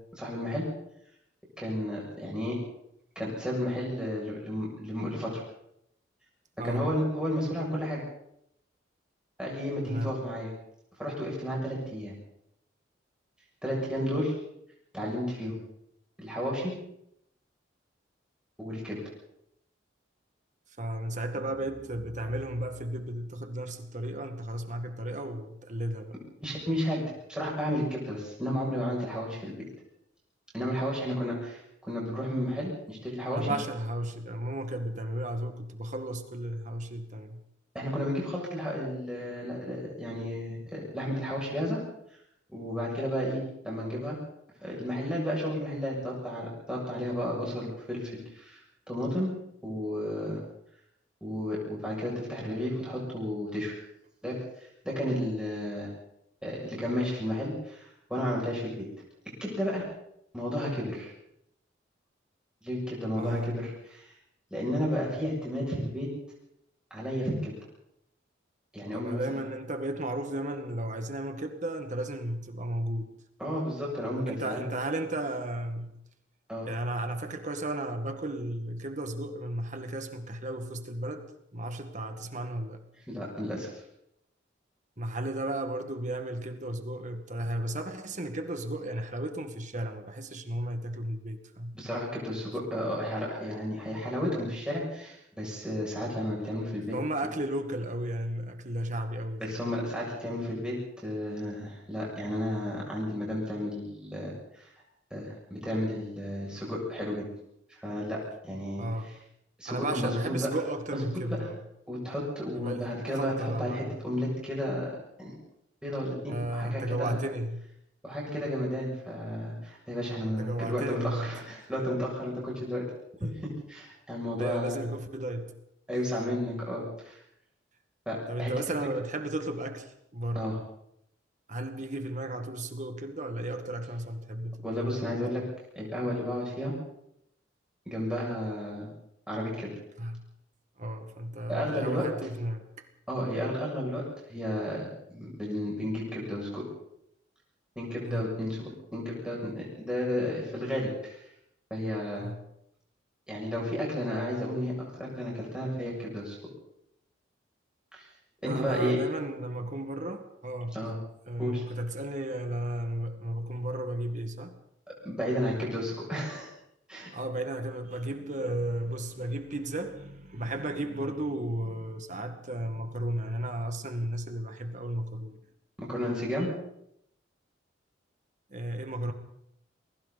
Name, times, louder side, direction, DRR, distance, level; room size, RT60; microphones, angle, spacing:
voice 1, 0.1-0.7 1.6-2.6 3.2-5.4 6.6-8.0 9.4-10.5 11.0-12.1 13.6-14.4 14.9-15.6 16.2-16.7 18.6-19.0 26.4-27.0 27.3-29.7 30.5-33.5 37.7-41.8 42.5-44.2 44.6-48.6 48.9-49.3 49.6-50.4 51.2-53.7 54.2-55.9 56.4-58.9 59.4-59.8 60.3-61.1 62.6-63.4 63.9-64.0 64.5-66.1 66.9-67.5 68.7-69.4 73.4-74.6 76.5-76.7 83.1-83.7 91.7-96.9 99.4-104.7 105.1-107.2 107.7-108.8 109.6-110.5 110.9-111.0 111.9-115.3 115.8-117.2 118.0-122.8 123.2-123.3 123.7-124.9 125.9-127.2 128.1-128.5 130.3-130.6 134.6-135.4 135.8-136.7 137.9-138.9 139.3-139.7 141.5-142.0 143.1-146.6 147.8-151.2 151.7-152.2 153.3-156.4 157.9-158.0 158.4-159.0 160.7-160.9 161.4-161.6 165.0-166.5 166.9-167.1 175.8-176.5, equal, 5° right, -5 dB, 7.3 m, -32 dB
voice 2, 6.6-7.0 9.9-10.1 20.8-26.2 33.3-37.4 63.2-63.7 68.9-73.2 74.2-76.0 76.7-81.3 81.5-82.9 85.0-91.8 96.9-99.7 108.8-109.2 109.6-111.6 112.5-114.1 116.3-117.7 120.4-121.7 123.2-123.3 124.4-125.5 128.3-130.6 131.5-135.5 140.0-140.2 140.8-142.9 148.0-148.3 152.2-152.4 158.4-160.9 161.3-164.6 167.1-175.4 178.5-179.1, right 1 dB, 40° right, 6 dB, 2.0 m, -34 dB
29.5 x 21.5 x 4.2 m, 0.75 s
head